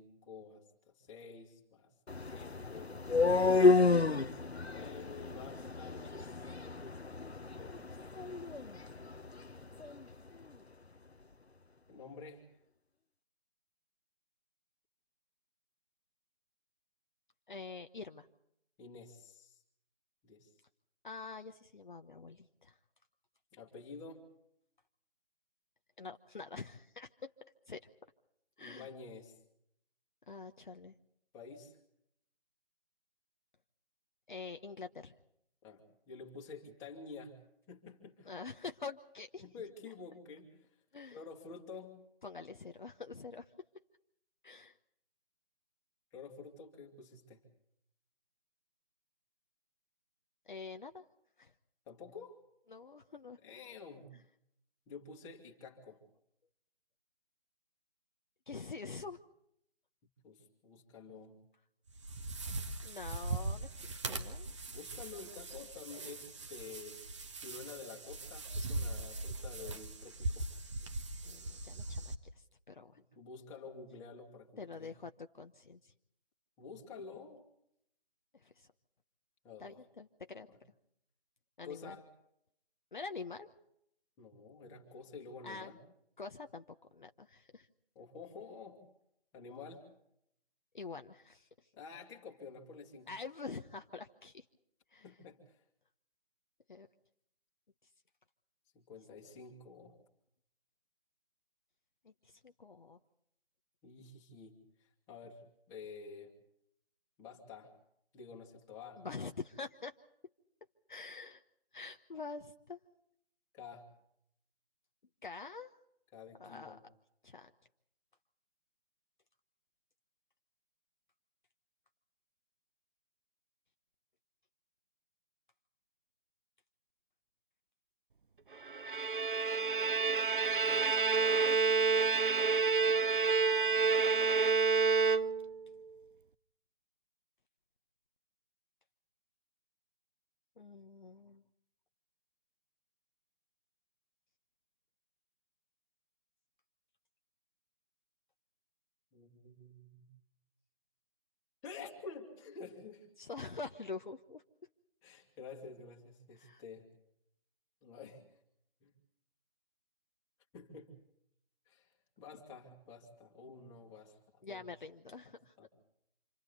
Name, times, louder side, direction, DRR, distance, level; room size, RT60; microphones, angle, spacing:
voice 1, 0.0-1.9 2.1-6.5 7.6-8.2 11.9-12.4 18.8-19.6 20.2-20.5 23.5-24.2 28.6-29.4 31.3-31.8 35.6-37.4 37.7-38.3 39.4-40.7 41.1-41.9 46.1-47.4 51.9-52.4 53.4-54.1 54.9-56.0 60.2-61.4 64.7-67.0 67.4-70.5 72.9-75.0 76.6-77.4 79.4-79.8 80.5-80.6 81.6-82.1 84.2-85.8 87.9-88.8 89.3-89.9 91.7-93.1 95.0-95.6 98.7-100.0 103.8-105.4 105.7-106.3 107.2-107.7 108.1-109.0 113.5-113.8 116.1-116.8 130.4-130.9 149.1-150.1 151.6-153.1 155.0-156.9 157.8-158.4 158.8-158.9 160.5-160.9 161.7-161.9 162.2-164.7 165.3-165.7, left 4 dB, 10° left, 0 dB, 2.5 m, -50 dB
Tiger Roar, 2.1-10.0, left 3 dB, 80° left, 1.3 m, -31 dB
voice 2, 17.5-18.3 21.0-22.8 26.0-27.3 27.7-27.9 28.6-28.9 30.3-30.9 34.3-35.1 38.3-39.4 40.9-41.2 42.2-43.5 44.4-44.8 50.5-51.0 51.4-51.5 52.7-53.4 58.5-59.2 62.8-64.5 71.2-73.0 74.6-75.9 78.4-78.7 79.6-80.5 81.6-82.0 82.9-83.5 85.4-85.7 86.2-86.6 86.9-87.7 90.7-91.5 93.1-94.4 94.9-95.0 96.7-96.9 102.0-103.0 109.0-109.9 110.9-111.4 111.7-112.8 115.2-115.7 116.4-116.8 117.2-117.5 140.6-141.4 153.2-154.4 156.4-156.6 164.4-165.5, left 4 dB, 50° left, 6 dB, 1.2 m, -46 dB
sound 1, 61.9-72.1, right 2 dB, 30° right, 1.8 m, -40 dB
Bowed string instrument, 128.7-135.6, right 4 dB, 55° right, 0.8 m, -29 dB
28.0 x 27.5 x 4.0 m, 0.74 s
figure-of-eight pair, 155°, 32 cm